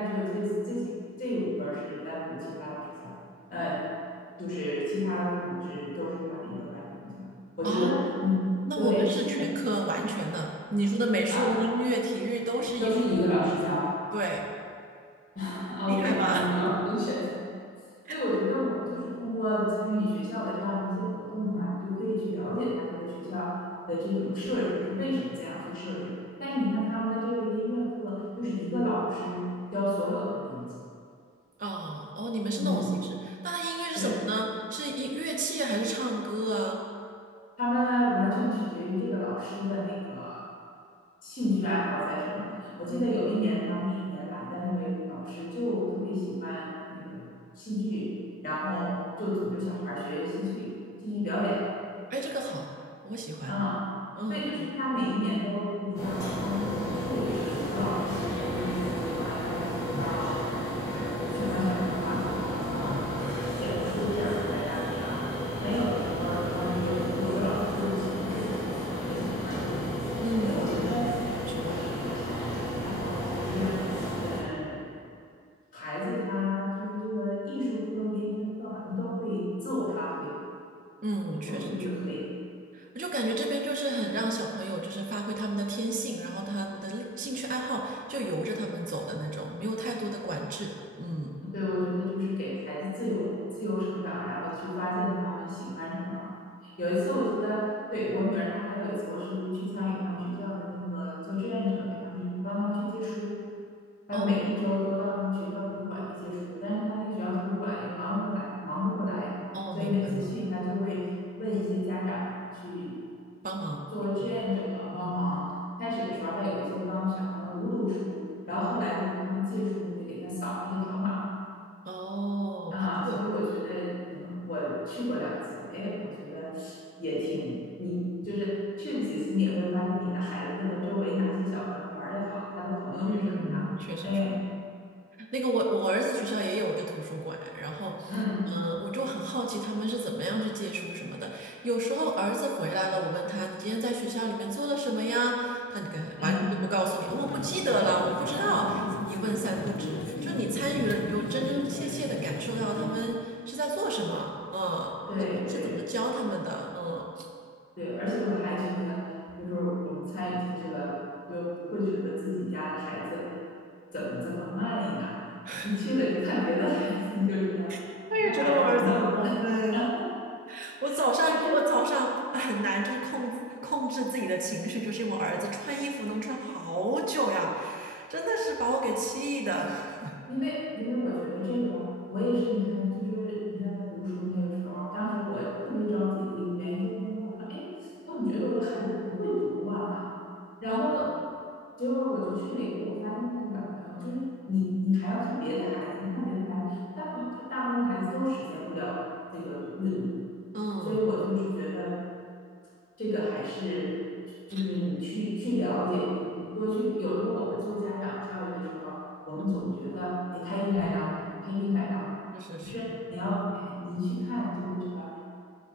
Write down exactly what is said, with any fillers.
这个这这几这五个是单独其他的食材，呃，就是其他的五只都是它的一个代表品项。我觉得哦，那我们是对。全科完全的，你说的美术、啊。音乐、体育都是一都是一个老师教。对。厉害 OK，吧？那那我们就选择所以我觉得我们就是通过参与学校的这样的一些活动的话，你就可以去了解它这个学校的这种设置是为什么这样去设置。但是你看他们的这个音乐课就是一个老师教所有的年级。哦，哦，你们是那种形嗯。式，那它音乐是什么对。呢？是音乐器还是唱歌啊？他们完全取决于这个老师的那个兴趣爱好在什么。我记得有一年他们那一年来的那位老师就特别喜欢那个戏剧，然后就组织小孩儿学戏曲戏剧表演。哎，这个好，我喜欢。嗯，对，就嗯。是他每一年都不一样，然后就是有一个老师就是喜欢啊，喜欢小提琴，啊，演出这样的呀这样。还有的时候他们就有的老师就喜欢写作，特别喜欢这个。所以我觉得这个是一个很好的爱好。就是嗯，孩子他就是这个艺术这方面一天到晚都会自我发挥。嗯，确实我觉得就可以。我就感觉这边就是很让小朋友就是发挥他们的天性，然后他们的兴趣爱好就由着他们走的那种，没有太多的管制。嗯。对，我觉得就是给孩子自由自由成长，然后去发现他们喜欢什么。有一次我记得对，我女儿她还有一次我是去参与他们学校的那个做志愿者，给他们帮忙去借书。她每哦。一周都到他们学校图书馆去借书，但是她那个学校图书馆也忙不过来忙不过来，哦，所以每明白。次去她就会问一些家长去帮忙。做志愿者帮忙。开始的时候还有一些帮小朋友录书，然后后来就跟他们借书，就给他扫那个条码。哦，不啊，所以错。我觉得嗯，我去过两次，哎，我觉得也挺你就是去几次你也会发现你的孩子和周围哪些小朋友玩儿得好，他的朋友是什么样。嗯，确实确实。哎。那个我我儿子学校也有一个图书馆，然后，嗯。嗯，我就很好奇他们是怎么样去借书什么的。有时候儿子回来了，我问他你今天在学校里面做了什么呀？他那个完全都不告诉你，我不记得了，我不知道。一问三不知，就你参与了，你就真真切切地感受到他们是在做什么，嗯，对是怎么对。教他们的，嗯。对，而且我还觉得就是我们参与进去了，就不会觉得自己家的孩子怎么这么慢呀。你去了就看别的孩子你就知道，我也觉得我儿子很慢。我早上我早上很难就是控控制自己的情绪，就是因为我儿子穿衣服能穿好久呀，真的是把我给气的。因为因为我觉得这个我也是你看就是你看他读书那个时候儿，当时我特别着急的一个原因就是说我说：“诶，我怎么觉得我的孩子不会读啊？”然后呢，结果我就去了以后，我发现那个小朋友就是你你还要看别的孩子，你看别的孩子，大部分大部分孩子都实现不了这个阅读。所以嗯。我就是觉得这个还是就就是你去去了解阅读，多去有时候我们做家长教育的时候，我们总觉得，诶，他应该让什么他应该让什么。是是是。可是你要诶，你去看你就会知道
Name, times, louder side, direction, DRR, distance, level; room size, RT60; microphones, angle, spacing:
voice 1, 0.0-3.1 3.5-3.8 4.4-7.3 7.6-8.4 8.8-9.6 11.3-11.6 12.8-13.9 15.4-17.4 18.1-23.6 23.9-26.1 26.4-29.4 29.7-30.7 32.6-32.9 34.0-34.1 37.6-40.4 41.2-47.3 47.6-48.1 48.4-50.7 51.0-51.6 53.5-53.8 54.3-60.5 60.8-63.2 63.6-65.2 65.6-68.7 69.0-70.1 70.4-71.2 71.7-73.8 74.2-74.8 75.7-80.3 81.4-82.4 91.4-96.3 96.6-103.3 104.1-109.4 109.7-111.1 111.4-113.0 113.9-115.5 115.8-121.2 122.7-133.6 134.0-134.4 138.1-138.4 146.2-146.5 155.1-155.8 157.8-159.0 159.4-161.0 161.3-163.3 163.9-165.2 165.6-167.9 168.2-169.4 169.7-170.1 170.8-171.0 171.2-171.5 180.3-187.7 188.1-190.1 190.6-191.1 191.8-199.0 199.3-200.2 200.9-202.0 203.0-203.9 204.5-212.3 212.6-215.1, left 1 dB, 45° left, -7 dB, 2.4 m, -31 dB
voice 2, 7.6-8.0 8.7-13.0 14.1-14.5 15.9-16.8 18.1-18.2 31.6-32.8 33.2-36.8 52.1-52.7 53.0-53.5 54.2-54.7 70.2-70.7 71.5-71.9 81.0-81.7 82.7-91.4 104.1-104.3 109.5-110.3 113.4-113.8 114.2-114.3 114.9-115.4 121.9-122.8 123.0-123.2 133.0-134.1 135.2-138.1 138.5-155.0 155.4-157.3 165.4-165.7 168.1-169.9 170.5-180.2 190.7-191.1 200.5-201.0 209.4-209.5 212.3-212.7, right 1 dB, 45° right, 2 dB, 0.8 m, -30 dB
sound 1, 56.0-74.4, equal, 20° left, 1.7 m, -32 dB
sound 2, 147.1-153.1, left 3 dB, 75° left, 0.5 m, -35 dB
6.3 x 6.2 x 6.6 m, 2.2 s
head